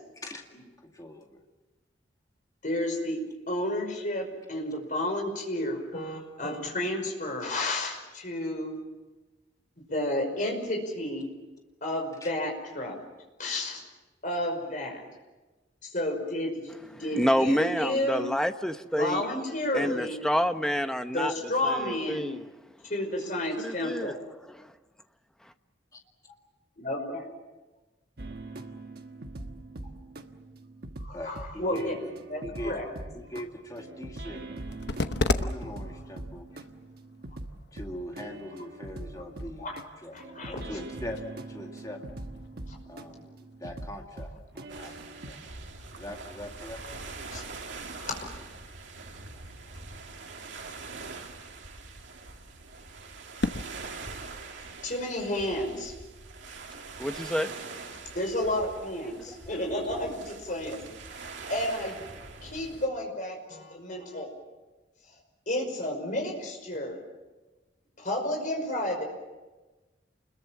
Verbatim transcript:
control over. There's the ownership and the volunteer of transfer to the entity of that trust, of that. So did, did no, ma'am. The life estate and the straw man are not the, straw the same man thing. To the Science Temple. Okay. Well, yeah, that's he correct. Gave, he gave the trusteeship to the Moorish Temple to handle the affairs of the trust, to accept to accept um, that contract. Is that, is that correct? Too many hands. What'd you say? There's a lot of hands. I'm just saying. And I keep going back to the mental. It's a mixture, public and private.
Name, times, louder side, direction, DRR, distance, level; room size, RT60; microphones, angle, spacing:
voice 1, 0.8-1.4 12.2-12.3 25.9-26.0 31.1-32.1 32.4-32.8 33.1-34.4 35.4-36.8 37.7-40.2 40.5-41.2 41.5-42.0 42.9-45.4 46.0-46.8, left 1 dB, 20° left, 1 dB, 2.2 m, -41 dB
voice 2, 2.6-8.8 9.9-11.3 11.8-13.0 13.4-13.8 14.2-15.0 15.8-16.6 17.0-18.3 19.0-20.2 21.1-22.3 22.9-24.2 26.8-27.2 31.0-32.0 32.3-32.9 39.6-39.8 40.1-40.6 42.7-42.8 47.3-47.4 48.0-48.3 54.8-55.9 58.1-60.8 61.5-62.0 62.4-64.3 65.5-67.0 68.0-69.0, left 1 dB, 45° left, 2 dB, 5.6 m, -31 dB
voice 3, 17.2-19.2 19.7-21.3 21.6-22.4 23.6-24.1 24.6-24.7 57.0-57.5, equal, 5° left, 8 dB, 0.8 m, -28 dB
sound 1, 28.2-45.3, right 2 dB, 55° right, 1.4 m, -42 dB
sound 2, 34.5-53.6, left 2 dB, 60° left, 1.0 m, -39 dB
sound 3, 44.7-62.9, right 4 dB, 80° right, 2.9 m, -43 dB
29.0 x 21.5 x 7.3 m, 1.2 s
head